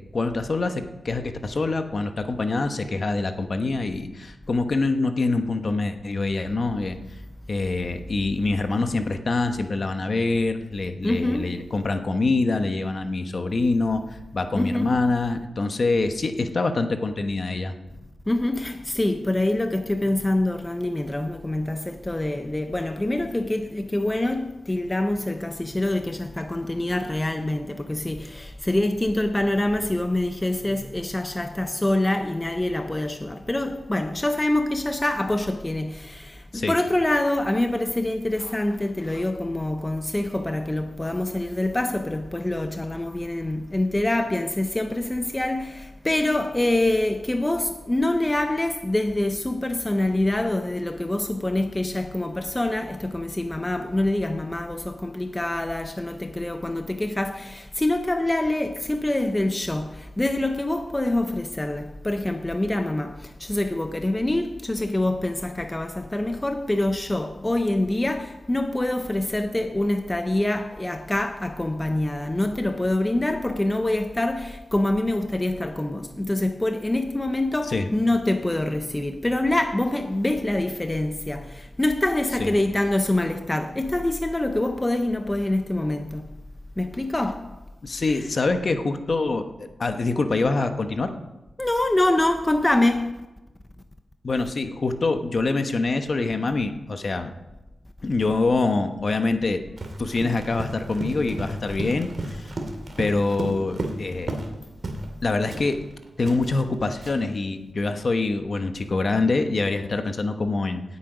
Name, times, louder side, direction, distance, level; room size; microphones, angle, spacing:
voice 1, 0.1-7.0 7.5-17.7 36.5-36.7 77.6-77.9 82.4-82.5 87.8-91.1 94.2-97.3 98.0-99.6 100.0-102.5 103.0-104.3 105.2-105.8 106.2-110.8, left 3 dB, 45° left, 1.1 m, -25 dB
voice 2, 11.0-11.6 14.5-15.0 18.3-86.4 86.8-87.6 88.1-88.2 91.6-93.1, left 1 dB, 15° left, 0.7 m, -25 dB
Run, 99.8-104.5 104.8-105.1 105.5-107.4, right 2 dB, 40° right, 2.2 m, -33 dB
17.5 x 8.4 x 5.0 m
wide cardioid pair, 110°, 0 cm